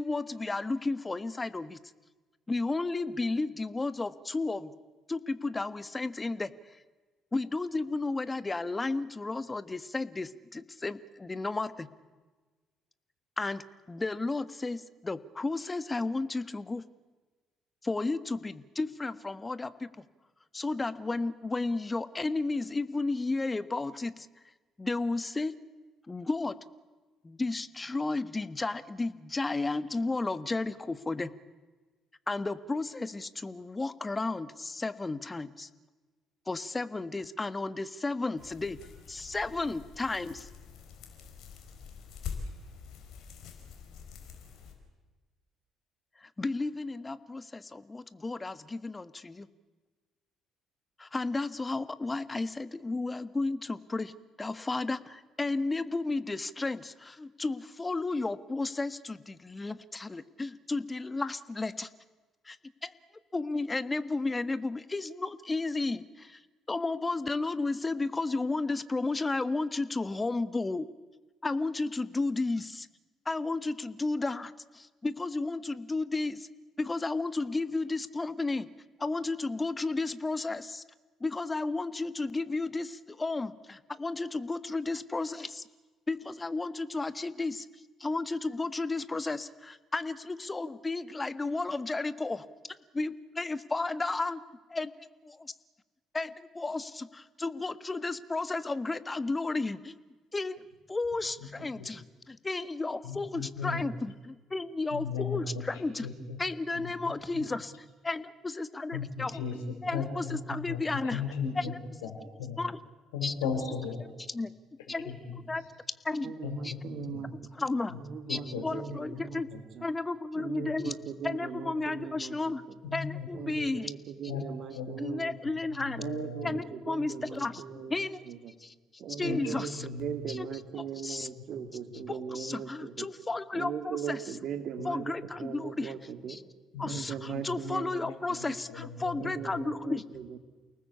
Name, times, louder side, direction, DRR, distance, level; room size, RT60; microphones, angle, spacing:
voice 1, 0.0-1.8 2.5-4.7 5.1-6.5 7.3-11.9 13.4-16.8 17.8-20.0 20.5-24.3 24.8-25.5 26.1-26.6 27.2-31.3 32.3-35.7 36.5-38.8 39.1-40.5 46.2-49.5 51.0-54.1 54.4-61.9 62.4-62.6 62.8-62.9 63.3-66.4 66.7-70.9 71.4-72.9 73.2-76.5 76.8-78.7 79.0-80.8 81.2-85.6 86.1-87.7 88.0-92.4 92.9-94.4 94.7-94.9 95.2-95.5 96.1-100.0 100.3-100.6 100.9-107.7 108.0-109.4 109.8-111.2 111.5-111.8 112.6-112.8 113.2-113.3 114.3-114.5 114.9-115.1 115.5-115.6 116.0-116.3 116.6-116.7 117.3-118.0 118.3-119.5 119.8-120.9 121.2-122.6 122.9-123.9 125.0-126.0 126.4-128.2 128.6-128.7 129.2-129.9 130.3-131.3 132.1-134.4 134.8-136.4 136.8-140.0, left 3 dB, 25° left, 14 dB, 1.5 m, -33 dB
sound 1, 38.4-44.7, left 6 dB, 65° left, 4.8 m, -45 dB
voice 2, 103.0-103.8 104.9-105.6 106.0-106.4 106.7-106.8 108.9-109.6 109.9-111.7 112.4-112.6 113.1-114.0 115.1-115.2 116.4-117.2 118.3-119.0 119.5-119.6 120.6-120.7 122.9-123.3 124.3-124.4 124.7-125.0 125.8-126.6 129.2-129.4 129.8-130.2 131.3-131.4 131.9-132.0 134.8-134.9 136.7-137.7 138.0-138.1 138.7-139.3, left 6 dB, 80° left, 4 dB, 4.9 m, -36 dB
voice 3, 116.2-117.5 118.0-119.4 119.8-119.9 120.4-122.3 123.3-125.4 126.0-128.0 128.3-128.4 129.0-133.1 133.5-135.1 135.4-136.4 136.8-138.5 139.2-140.4, right 8 dB, 60° right, 9 dB, 2.6 m, -39 dB
29.0 x 19.0 x 8.5 m, 1.3 s
hypercardioid pair, 50°, 0 cm